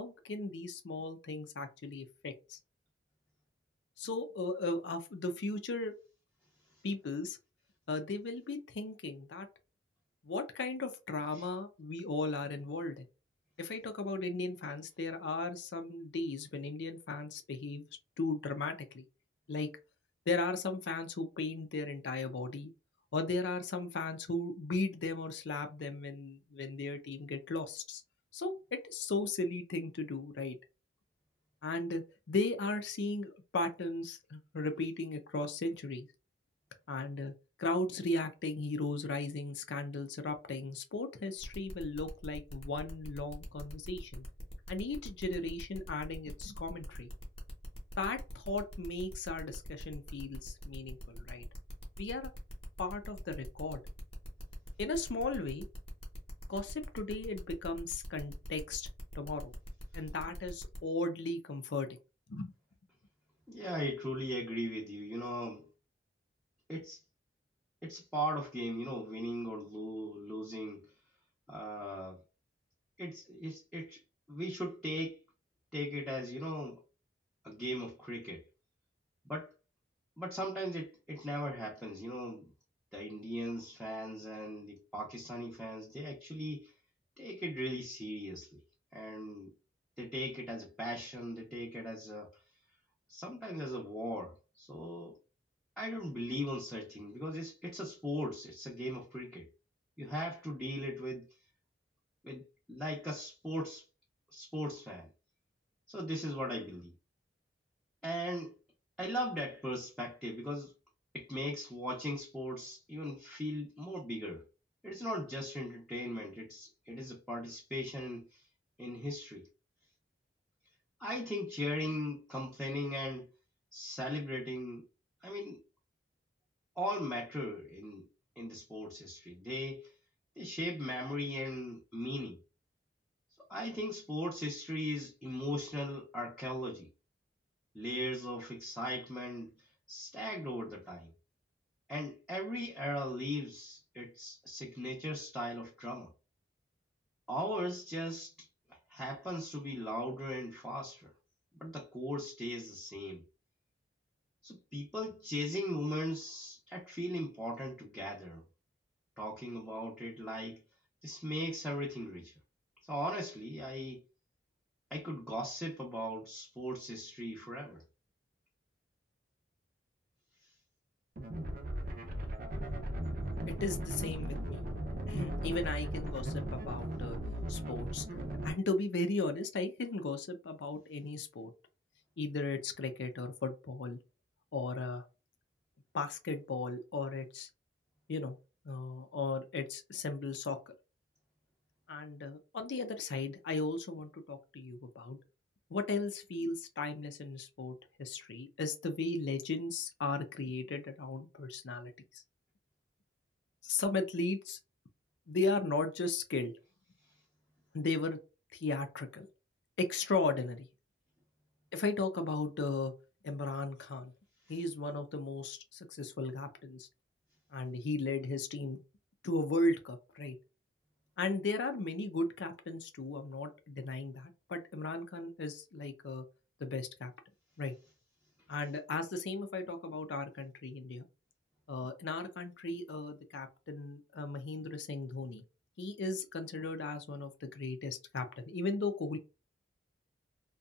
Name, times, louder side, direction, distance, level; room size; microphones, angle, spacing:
voice 1, 0.0-2.6 4.0-5.9 6.8-7.4 7.9-9.5 10.2-13.0 13.6-17.9 18.2-19.0 19.5-19.7 20.3-22.7 23.1-28.0 28.3-30.6 31.6-36.1 36.9-37.3 37.6-44.2 44.7-47.1 48.0-51.4 52.0-52.3 52.8-53.8 54.8-55.6 56.5-58.9 59.1-59.5 59.9-61.9 62.3-62.5 173.5-174.7 175.1-177.2 177.5-181.5 182.2-184.0 184.5-185.1 185.9-187.5 188.1-188.4 188.6-190.6 191.9-195.2 195.7-202.2 203.6-204.6 205.3-206.5 207.7-208.2 208.5-209.3 209.8-210.7 211.7-212.9 213.2-214.1 214.5-216.9 217.5-218.8 219.2-220.4 221.2-226.2 226.6-227.1 227.6-227.7 228.5-231.1 231.7-235.4 235.8-239.2, left 3 dB, 80° left, 0.5 m, -36 dB
sound 1, 41.4-60.8, equal, 35° left, 0.9 m, -45 dB
voice 2, 63.5-65.7 66.7-67.0 67.8-70.9 71.5-72.2 73.0-74.0 74.3-75.2 75.7-76.8 77.4-78.4 79.2-79.5 80.2-82.5 82.9-86.7 87.2-88.6 88.9-89.5 90.0-92.4 93.1-95.2 95.8-99.5 100.0-101.3 102.2-103.8 104.3-105.1 105.9-106.9 108.0-108.5 109.0-110.7 111.1-114.4 114.8-118.4 118.8-119.5 121.0-123.3 123.7-124.8 125.2-125.6 126.8-128.1 128.4-129.9 130.4-132.4 133.5-136.9 137.7-139.5 139.9-141.1 141.9-146.1 147.3-151.1 151.5-153.2 154.4-158.4 159.2-160.6 161.0-162.3 162.8-164.0 164.9-167.8, equal, ahead, 0.6 m, -39 dB
sound 2, 171.2-178.5, right 1 dB, 50° right, 0.6 m, -37 dB
2.6 x 2.2 x 2.3 m
head